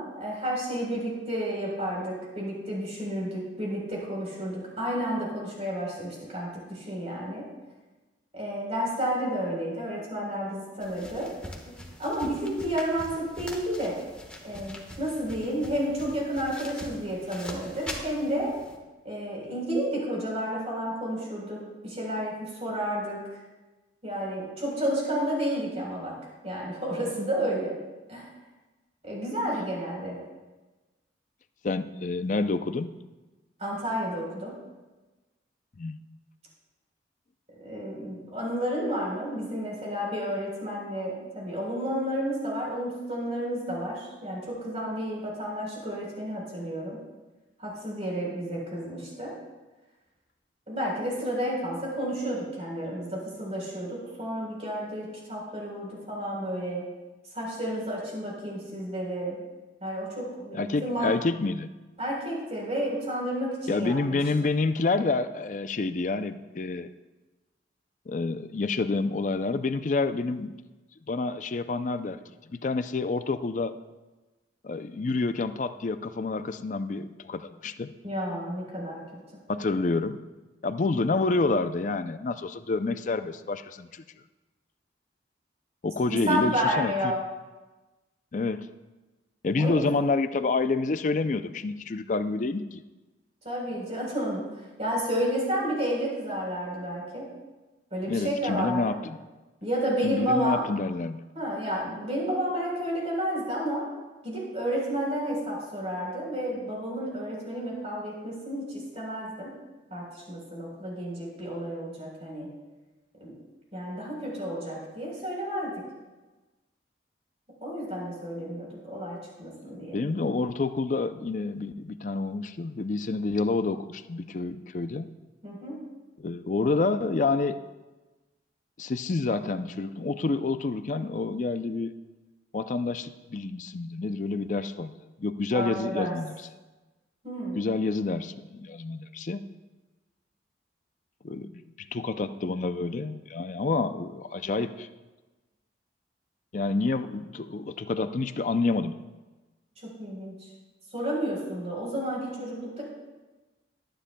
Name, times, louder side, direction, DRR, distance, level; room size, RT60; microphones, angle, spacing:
voice 1, 0.0-7.5 8.3-11.3 11.7-11.8 12.0-14.0 14.4-18.5 19.0-21.6 21.8-23.2 24.0-26.1 26.4-27.7 28.1-28.3 29.0-30.2 33.6-34.5 37.6-47.0 47.6-49.3 50.7-56.8 57.3-59.4 59.8-61.1 62.0-64.2 78.0-79.0 86.3-87.2 89.6-89.9 93.4-94.4 94.8-97.3 97.9-98.9 99.6-100.7 101.3-103.8 104.2-109.5 109.9-112.5 113.2-113.3 113.7-115.7 117.6-120.0 125.4-125.8 135.5-136.1 137.2-137.6 150.0-150.3 150.9-152.8, equal, 35° right, -3 dB, 3.9 m, -31 dB
sound 1, 10.8-18.8, left 1 dB, 5° left, 1.3 m, -43 dB
voice 2, 31.6-32.9 35.8-36.0 60.5-61.7 63.7-66.9 68.1-70.6 71.1-72.2 72.5-73.7 74.6-77.9 79.5-80.2 80.6-84.0 85.8-87.1 88.3-88.7 89.4-92.8 98.1-99.2 100.0-101.3 119.9-125.1 126.2-127.6 128.8-131.9 132.5-134.9 135.2-136.3 137.6-139.5 141.2-144.9 146.5-149.0, left 3 dB, 40° left, 11 dB, 0.4 m, -28 dB
21.5 x 10.0 x 2.2 m, 1.2 s
head